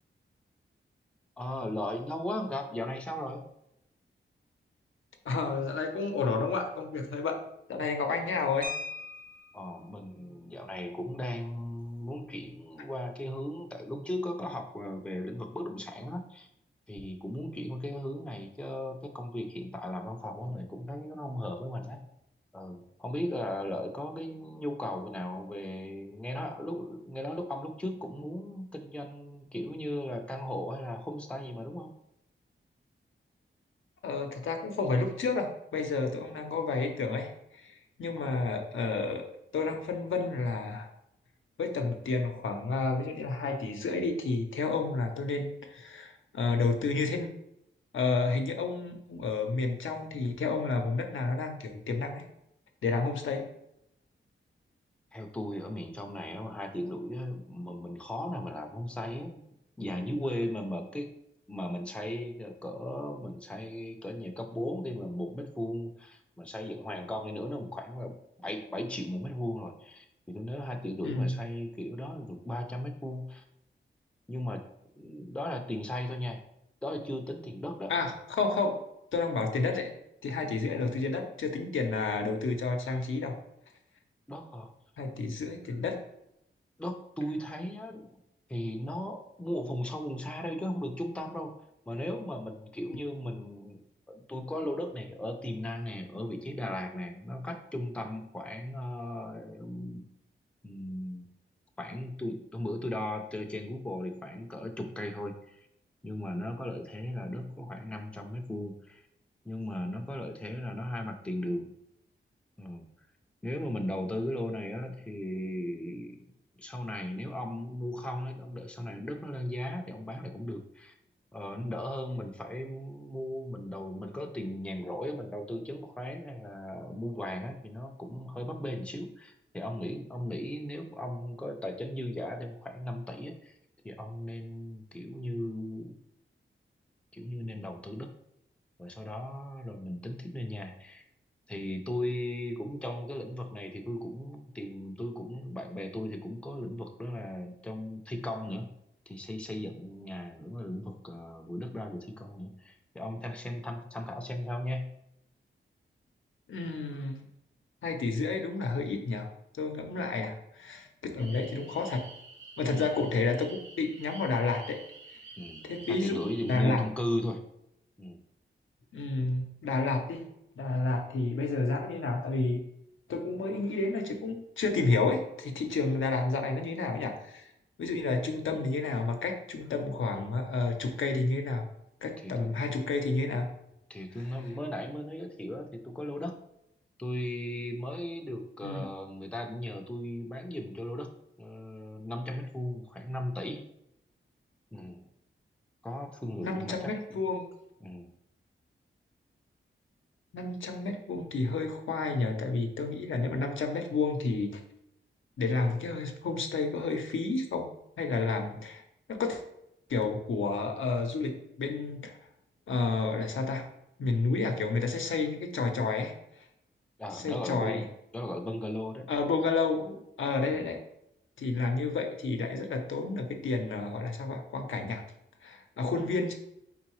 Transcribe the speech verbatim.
Ờ, Lợi lâu quá không gặp, dạo này sao rồi? Ờ, dạo này cũng ổn ổn đúng không ạ? Công việc hơi bận. Dạo này Ngọc Anh thế nào rồi? Ờ, mình dạo này cũng đang muốn chuyển qua cái hướng, tại lúc trước có có học ờ, về lĩnh vực bất động sản á, thì cũng muốn chuyển qua cái hướng này chứ cái công việc hiện tại làm văn phòng á, mình cũng thấy nó không hợp với mình á. Ờ, không biết là Lợi có cái nhu cầu nào về, nghe nói lúc nghe nói lúc ông lúc trước cũng muốn kinh doanh kiểu như là căn hộ hay là homestay gì mà đúng không? Ờ, thật ra cũng không phải lúc trước đâu. Bây giờ tôi cũng đang có vài ý tưởng ấy. Nhưng mà ờ, tôi đang phân vân là với tầm tiền khoảng ờ, ví dụ như là hai tỷ rưỡi đi thì theo ông là tôi nên ờ, đầu tư như thế. Ờ, hình như ông ở miền trong thì theo ông là vùng đất nào nó đang kiểu tiềm năng ấy để làm homestay? Theo tôi ở miền trong này á, hai tiếng rưỡi á, mà mình khó nào mà làm không xây á. Nhà dưới quê mà mà cái mà mình xây cỡ mình xây cỡ nhà cấp bốn đi mà một mét vuông, mà xây dựng hoàn công đi nữa nó khoảng là bảy bảy triệu một mét vuông rồi. Thì tôi nhớ hai triệu Ừ. rưỡi mà xây kiểu đó là được ba trăm mét vuông, nhưng mà đó là tiền xây thôi nha, đó là chưa tính tiền đất đó. À không không, tôi đang bảo tiền đất ấy. Thì hai tỷ rưỡi đầu tư trên đất chưa tính tiền là đầu tư cho trang trí đâu. Đất à, Hai tỷ rưỡi tiền đất. đất tôi thấy á, thì nó mua ở vùng sâu vùng xa đây chứ không được trung tâm đâu. Mà nếu mà mình kiểu như mình, tôi có lô đất này ở tiềm năng nè, ở vị trí Đà Lạt nè, nó cách trung tâm khoảng ờ, ừm, khoảng tôi hôm bữa tôi đo từ trên Google thì khoảng cỡ chục cây thôi, nhưng mà nó có lợi thế là đất có khoảng năm trăm mét vuông, nhưng mà nó có lợi thế là nó hai mặt tiền đường. Ừ. Nếu mà mình đầu tư cái lô này á thì sau này nếu ông mua không ấy, ông đợi sau này đất nó lên giá thì ông bán lại cũng được. Ờ, nó đỡ hơn mình phải mua, mình đầu mình có tiền nhàn rỗi mình đầu tư chứng khoán hay là mua vàng á, thì nó cũng hơi bấp bênh xíu. Thì ông nghĩ ông nghĩ nếu ông có tài chính dư dả thêm khoảng năm tỷ á, thì ông nên kiểu như kiểu như nên đầu tư đất, rồi sau đó rồi mình tính tiếp lên nhà. Thì tôi cũng trong cái lĩnh vực này thì tôi cũng tìm, tôi cũng bạn bè tôi thì cũng có lĩnh vực đó là trong thi công nữa, thì xây xây dựng nhà cũng là lĩnh vực uh, vừa đất đai vừa thi công nữa. Thì ông tham xem tham tham khảo xem sao nha. Ừm, hai tỷ rưỡi đúng là hơi ít nhỉ. Tôi ngẫm lại à, cái tầm đấy thì đúng khó thật. Mà thật ra cụ thể là tôi cũng định nhắm vào Đà Lạt đấy. Ừ. Thế hai ví tỷ dụ rưỡi thì Đà mua chung Lạt, cư thôi. Ừ. ừm, Đà Lạt đi. Đà Lạt thì bây giờ giá như nào? Tại vì tôi cũng mới nghĩ đến là chứ cũng chưa tìm hiểu ấy. Thì thị trường Đà Lạt dạo này nó như thế nào nhỉ? Ví dụ như là trung tâm thì như thế nào, mà cách trung tâm khoảng ờ, chục cây thì như thế nào? Cách thì tầm hai chục cây thì như thế nào? thì tôi nói, mới nãy mới nói giới thiệu đó, thì tôi có lô đất, tôi mới được Ừm, ờ, người ta cũng nhờ tôi bán giùm cho lô đất uh, năm trăm mét vuông khoảng năm tỷ. Ừ. Có thương lượng nhưng mà năm trăm chắc. mét vuông. Ừ. năm trăm mét vuông thì hơi khoai nhỉ, tại vì tôi nghĩ là nếu mà năm trăm mét vuông thì để làm cái homestay có hơi phí không, hay là làm nó có kiểu của ờ, du lịch bên ờ, là sao ta, miền núi à, kiểu người ta sẽ xây những cái chòi chòi ấy, À, đó xây gọi là chòi. bung đó gọi là bungalow đấy. Ờ, bungalow ở đây đây đây, thì làm như vậy thì lại rất là tốn được cái tiền ờ, gọi là sao ạ, quang cảnh à, à khuôn viên chứ.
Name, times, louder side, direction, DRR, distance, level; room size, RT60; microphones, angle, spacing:
voice 1, 1.4-3.4 9.5-16.5 16.9-22.0 22.5-31.9 38.2-38.5 55.1-59.4 59.8-61.1 61.5-73.4 74.3-74.6 74.9-76.4 76.8-77.9 84.3-84.7 86.8-88.1 88.5-91.5 91.9-100.0 100.6-101.3 101.8-105.7 106.0-109.0 109.4-111.7 112.6-112.8 113.4-116.2 116.6-120.9 121.3-133.5 133.8-135.9 137.1-138.1 138.8-141.0 141.5-148.7 149.1-154.9 162.6-162.9 165.4-167.4 168.0-168.2 182.2-182.5 183.9-186.3 187.0-191.1 191.4-193.6 194.7-195.0 195.8-196.9 197.8-198.1 217.0-217.9 218.1-219.1 220.5-220.7 225.9-226.2, left 1 dB, 5° left, 3 dB, 0.4 m, -37 dB
voice 2, 5.3-7.4 7.7-8.7 34.0-40.9 41.6-47.3 47.9-52.2 52.8-53.5 71.0-71.4 77.9-78.8 79.1-79.9 80.2-83.4 85.0-86.0 156.5-157.2 157.8-162.1 162.6-164.8 165.6-166.2 166.5-166.8 168.9-170.3 170.6-172.7 173.1-177.5 177.8-181.7 182.0-183.5 188.6-188.9 196.4-197.5 200.3-204.6 205.4-207.7 208.0-208.8 209.1-209.4 209.9-212.1 212.7-213.6 214.0-216.4 217.1-217.9 219.1-220.8 221.4-225.0 225.4-226.3, left 3 dB, 85° left, 4 dB, 0.7 m, -30 dB
sound 1, 8.6-9.7 11.1-11.3 11.6-11.8 12.2-12.5, left 4 dB, 45° right, 0.6 m, -39 dB
sound 2, 161.2-166.6, right 3 dB, 85° right, 0.9 m, -49 dB
4.5 x 3.8 x 3.0 m, 0.80 s
wide cardioid pair, 140°, 20 cm